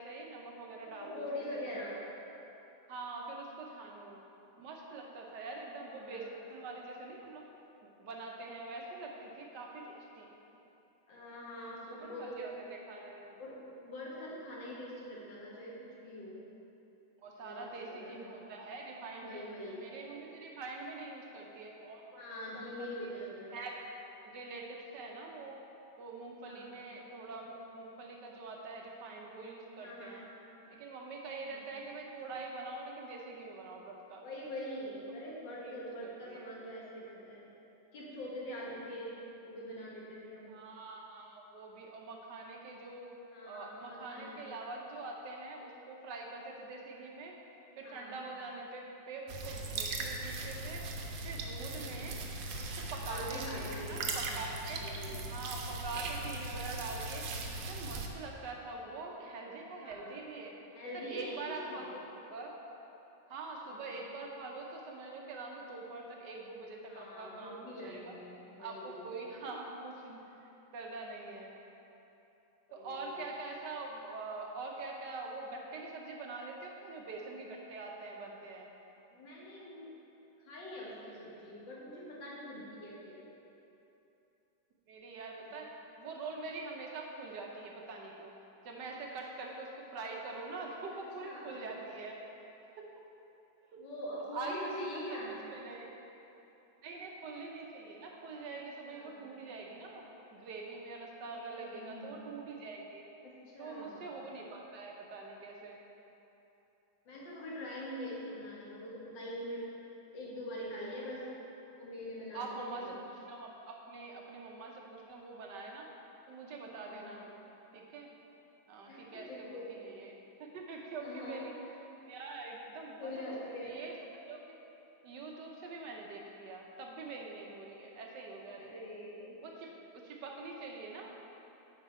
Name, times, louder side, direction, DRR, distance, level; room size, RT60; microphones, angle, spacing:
voice 1, 0.0-1.9 2.9-4.2 4.6-7.5 7.8-10.3 11.9-13.4 17.2-19.4 19.8-23.1 23.5-23.8 24.2-25.6 26.0-30.3 30.7-34.2 35.1-35.2 35.5-35.8 36.0-36.5 40.5-43.1 43.4-47.4 47.8-50.9 51.2-52.2 52.6-54.8 55.3-57.3 57.6-60.5 60.9-62.0 62.3-62.6 63.3-68.2 68.6-71.5 72.7-78.7 84.9-88.3 88.6-92.2 92.8-93.1 93.7-93.8 94.3-94.8 95.1-95.9 96.8-100.0 100.3-103.0 103.6-105.8 112.3-112.9 113.1-115.9 116.3-117.2 117.7-118.1 118.7-121.5 122.0-123.3 123.5-124.6 125.0-128.8 129.4-131.1, right 3 dB, 65° right, 0 dB, 1.3 m, -44 dB
voice 2, 1.0-2.0 6.0-6.4 11.1-12.6 13.4-16.4 17.4-18.4 19.2-19.8 22.2-23.5 26.4-26.9 29.8-30.2 31.5-31.7 34.2-37.5 37.9-39.1 39.4-40.6 43.3-44.4 47.8-48.2 53.0-55.2 59.8-60.1 60.7-61.9 63.7-63.9 66.9-69.2 72.7-73.2 79.1-79.9 80.5-83.3 85.4-85.5 90.9-91.6 93.8-95.3 98.8-99.3 101.1-102.2 103.2-104.1 107.1-109.7 110.1-111.2 111.8-112.9 116.8-117.3 118.9-119.7 121.0-121.6 123.0-123.8 128.6-129.4, equal, 65° left, -5 dB, 2.1 m, -44 dB
Flesh Blood Slashing Guts Killing, 49.3-58.1, right 3 dB, 80° right, 1.6 m, -39 dB
9.0 x 5.5 x 4.3 m, 3.0 s
omnidirectional pair, 2.2 m